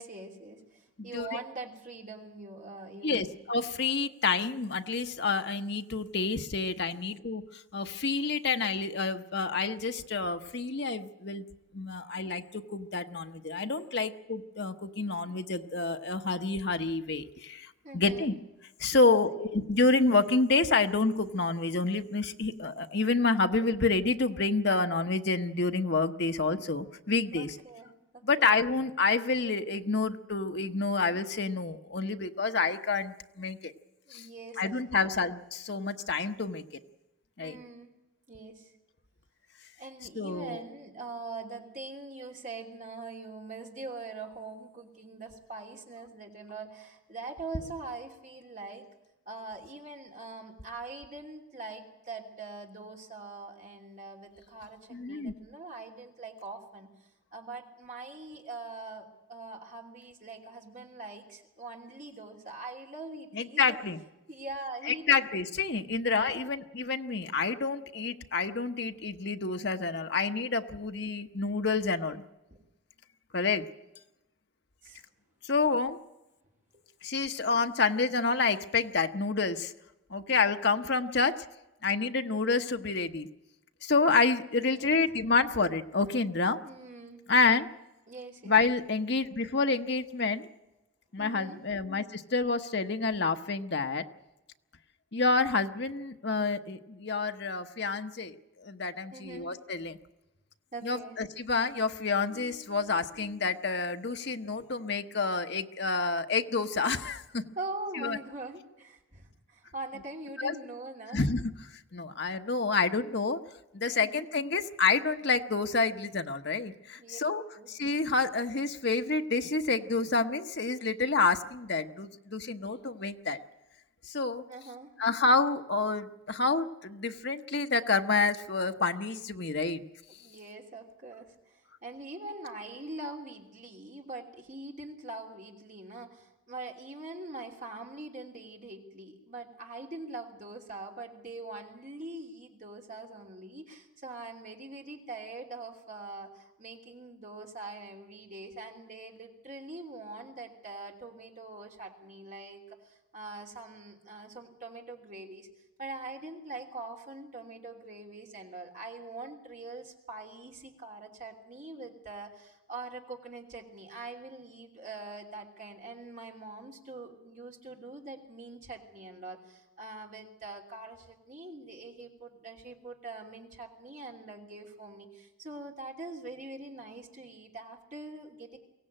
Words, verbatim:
yes, yes. You During want that freedom, you uh, you yes, need. a free time. At least uh, I need to taste it. I need to uh, feel it, and I'll uh, uh, I'll just uh, freely. I will. mm, Uh, I like to cook that non-veg. I don't like cook, uh, cooking non-veg uh, a hurry hurry way. Getting Mm-hmm. so Yes, yes. during working days, I don't cook non-veg. Only uh, even my hubby will be ready to bring the non-veg in during work days, also weekdays, Okay, but I okay. won't. I will ignore to ignore. I will say no only because I can't make it. Yes, I of don't have course. such so much time to make it. Right. Mm, yes. And So even uh, the thing you said now, you missed your home cooking, the spiciness that and all. That also I feel like uh, even um, I didn't like that uh, dosa and uh, with the kara chutney that and all. I didn't like often. Uh, but my uh, uh, hubby's like husband likes only dosa. I love idli. exactly. Yeah, he didn't. Exactly. See, Indra, Yeah. even even me, I don't eat. I don't eat idli, dosas and all. I need a puri, noodles and all. Correct. So she's on Sundays and all. I expect that noodles. Okay, I will come from church. I needed noodles to be ready. So I literally demand for it. Okay, Indra. Mm. And Yes, yes. while engage before engagement, my husband, uh, Mm-hmm. my sister was telling and laughing that your husband, uh, your uh, fiance, that time she was Mm-hmm. telling. Your Okay. uh, Shiva, your fiance is- was asking that uh, do she know to make uh, egg uh, egg dosa? Oh She was my God. On the time you because don't know, na? no, I know I don't know. The second thing is I don't like dosa idlis and all, right? Yes, So yes. she her, uh, his favorite dish is egg dosa, means he is literally asking that do, do she know to make that? So Uh-huh. uh, how uh, how differently the karma has uh, punished me, right? Yes, of course. And even I love idli, but he didn't love idli, no. But even my family didn't eat idli, but I didn't love dosa, but they only eat dosas only. So I'm very very tired of uh, making dosa every day, and they literally want that uh, tomato chutney, like uh, some uh, some tomato gravies, but I didn't like often tomato gravies and all. I want real spicy kara chutney with uh, or a coconut chutney. I will eat uh, that kind. And my mom's to used to do that mint chutney and all uh, with uh, kara chutney. They- He put uh, she put uh, mint chutney and uh, gave for me. So that is very very nice to eat after getting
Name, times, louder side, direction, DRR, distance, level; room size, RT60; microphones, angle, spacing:
voice 1, 0.0-3.4 17.8-18.3 19.0-19.5 27.3-28.6 34.1-35.1 37.4-37.9 38.3-38.7 39.8-48.8 49.3-63.8 64.3-65.2 65.8-66.5 72.5-72.6 74.8-75.0 76.7-76.8 84.7-85.0 86.6-87.2 88.1-88.6 91.2-91.6 99.1-99.5 100.7-101.2 107.6-111.3 113.9-114.3 117.0-117.2 117.5-117.7 124.5-124.9 130.1-155.5 155.8-178.6, right 3 dB, 35° right, 0 dB, 3.0 m, -43 dB
voice 2, 3.0-11.4 11.7-18.3 18.8-27.6 28.2-33.7 34.1-34.2 34.6-36.6 37.4-37.6 40.1-40.6 54.9-55.3 63.3-64.0 64.9-72.2 73.3-73.7 75.4-76.0 77.0-79.7 80.1-81.5 81.8-83.3 83.8-86.6 87.3-87.7 88.4-90.5 91.1-94.0 95.1-100.0 100.8-107.4 107.9-108.2 110.4-110.5 111.1-111.5 111.9-113.4 113.7-117.4 117.7-123.4 124.1-124.4 125.0-129.9, left 4 dB, 55° left, 7 dB, 1.0 m, -28 dB
23.0 x 17.0 x 8.9 m, 1.0 s
head